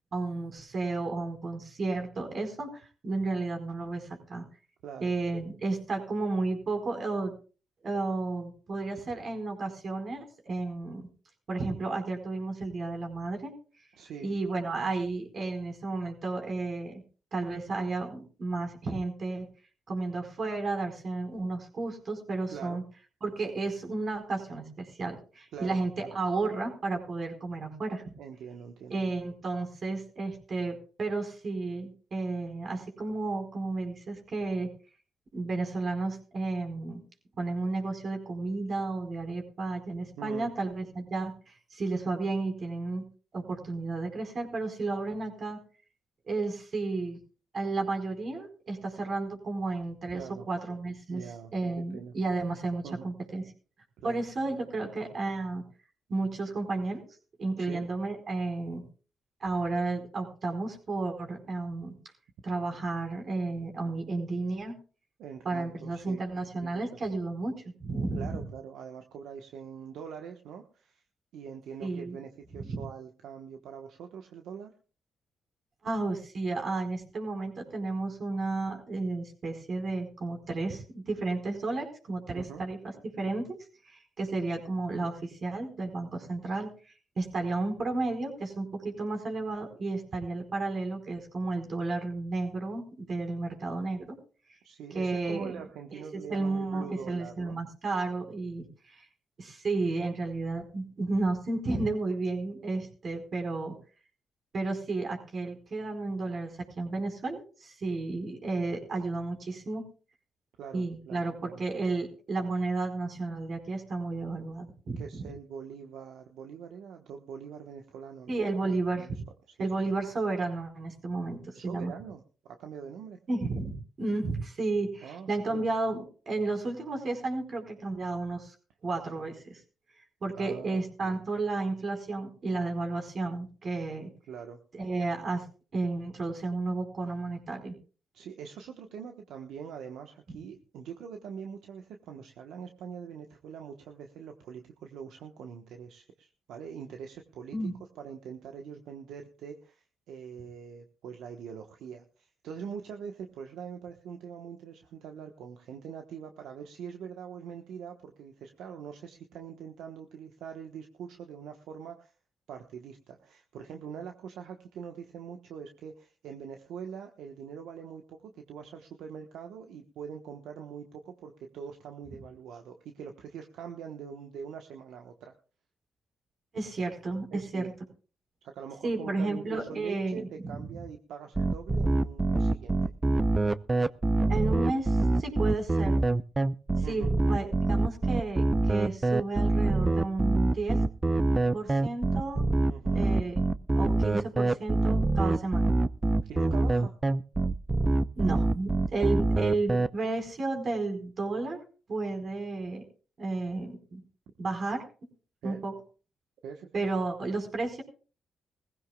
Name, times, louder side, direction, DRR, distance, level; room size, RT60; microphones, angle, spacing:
voice 1, 0.1-4.4 5.0-7.3 7.8-11.1 11.5-13.5 14.2-17.0 17.3-19.5 19.9-22.8 23.2-28.1 28.9-34.7 35.3-37.0 37.4-43.0 43.3-45.6 46.3-47.2 47.5-50.2 50.5-51.2 51.5-53.4 54.0-55.6 56.1-57.0 57.4-58.8 59.4-61.9 62.4-64.8 65.4-68.4 71.8-72.2 72.5-72.8 75.8-82.8 83.0-83.6 83.8-86.7 87.2-94.2 94.9-95.6 95.9-99.1 99.4-103.8 104.5-109.8 110.7-115.3 118.3-119.2 119.6-121.9 123.3-128.5 128.8-129.6 130.2-134.1 134.7-135.4 135.7-137.7 147.5-147.7 176.5-177.7 178.8-180.6 184.3-185.9 186.9-190.8 191.5-192.5 192.9-193.5 193.8-195.7 198.2-201.6 201.9-202.8 203.2-204.0 204.4-204.8 205.4-205.7 206.7-207.8, right 3 dB, 55° right, 4 dB, 4.6 m, -32 dB
voice 2, 4.8-5.1 14.0-14.3 22.5-22.8 25.5-25.8 28.2-29.0 40.2-40.5 50.1-50.5 51.1-51.5 51.8-52.1 52.8-53.0 54.0-54.2 57.6-57.9 65.2-66.2 66.6-66.9 68.2-71.0 71.3-74.7 82.3-82.6 94.6-97.6 110.6-111.6 115.0-119.1 119.6-119.7 121.5-123.2 125.0-125.7 130.4-131.2 134.3-134.6 138.1-147.6 147.9-162.1 162.5-175.3 176.8-176.9 177.3-177.7 178.4-182.9 186.8-187.1 192.7-193.0 196.2-196.9 198.9-199.2 205.4-205.6 206.4-206.9, right 7 dB, 80° right, 4 dB, 1.2 m, -43 dB
sound 1, 181.3-199.9, right 2 dB, 25° right, 0.7 m, -25 dB
21.0 x 15.5 x 2.3 m, 0.38 s
supercardioid pair, 55°, 0 cm